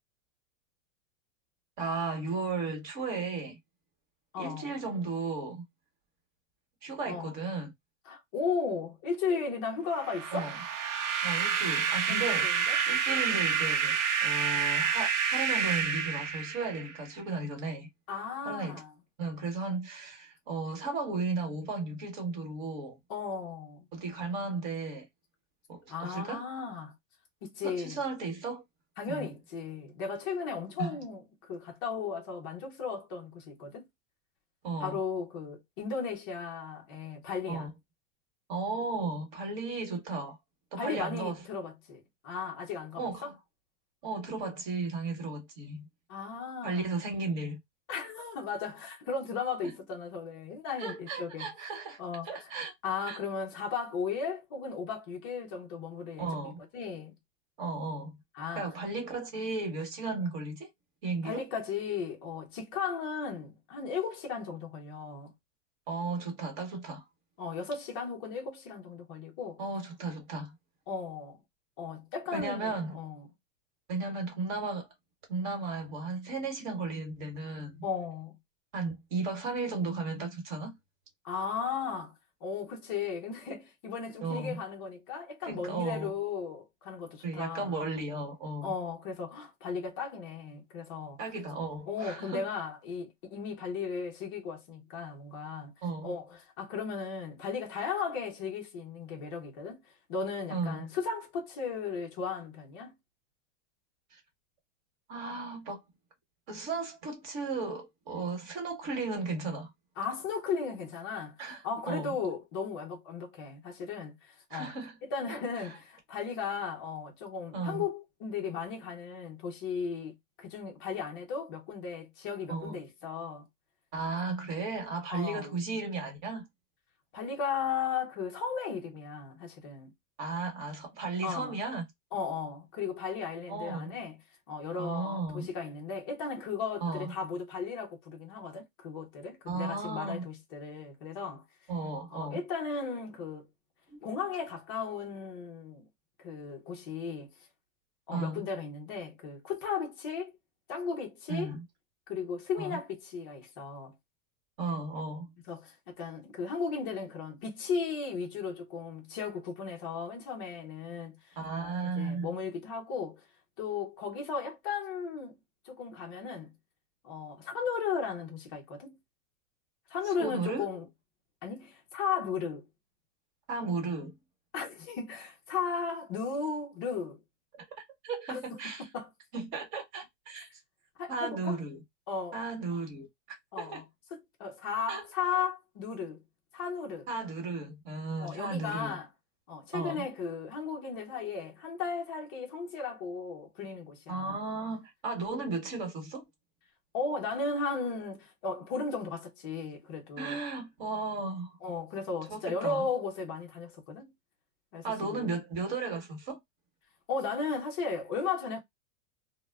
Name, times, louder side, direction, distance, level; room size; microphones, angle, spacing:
voice 1, 1.8-3.6 4.4-5.6 6.8-7.7 10.3-10.6 11.2-12.5 12.9-17.9 18.4-18.8 19.2-23.0 23.9-25.1 25.7-26.5 27.6-28.6 29.1-29.3 30.8-31.0 34.6-35.0 37.5-37.7 38.5-40.4 40.7-41.4 42.9-43.3 44.0-45.9 46.6-47.6 50.8-52.0 52.2-52.7 53.1-53.2 56.2-56.6 57.6-58.2 58.5-60.7 61.0-61.5 65.9-67.0 69.6-70.5 72.3-72.9 73.9-74.9 75.3-77.8 78.7-80.8 84.2-84.6 85.4-86.1 87.2-88.7 91.2-92.5 95.8-96.1 100.5-100.9 104.1-104.2 105.1-105.8 106.5-109.7 111.4-112.1 114.5-114.9 115.3-115.7 117.5-117.8 122.5-122.7 123.9-126.4 130.2-131.8 133.5-133.9 134.8-135.5 136.8-137.1 139.5-140.2 141.7-142.4 143.9-144.0 148.1-148.4 151.3-151.6 152.6-152.8 154.6-155.3 161.4-162.3 170.2-170.7 173.5-174.2 178.0-178.9 179.3-180.5 181.1-181.8 182.3-183.8 184.9-185.1 187.1-189.0 189.7-190.0 194.1-196.3 200.2-201.6 202.3-202.9 204.8-206.4, right 3 dB, 35° right, 1.1 m, -35 dB
voice 2, 4.3-4.7 7.0-7.3 8.1-10.5 12.1-12.8 18.1-18.9 23.1-23.9 25.9-26.9 27.4-28.0 29.0-33.9 34.8-37.7 40.8-43.3 46.1-46.8 47.9-51.5 52.0-52.5 52.8-57.1 58.3-58.6 61.2-65.3 67.4-69.6 70.9-71.4 71.8-73.3 77.8-78.3 81.2-82.1 82.4-87.8 88.6-91.2 91.9-95.7 96.0-99.8 100.1-102.9 110.0-111.4 111.6-114.7 115.0-123.4 125.1-125.5 127.1-129.9 131.2-131.6 132.1-134.2 134.5-141.4 142.1-143.5 144.0-145.9 146.2-147.3 148.1-150.3 150.7-151.5 152.1-153.9 155.5-163.2 163.6-165.4 165.7-166.5 167.0-169.0 169.9-170.9 171.4-172.6 174.5-177.2 178.3-179.1 181.0-181.6 182.1-182.4 183.5-183.8 184.1-186.2 186.5-187.1 188.2-189.1 189.5-194.4 196.9-200.4 201.6-204.1 204.7-205.3 207.1-208.6, left 5 dB, 20° left, 0.4 m, -36 dB
sound 1, 10.0-17.0, right 7 dB, 70° right, 0.7 m, -29 dB
2.0 x 2.0 x 3.3 m
supercardioid pair, 165°, 38 cm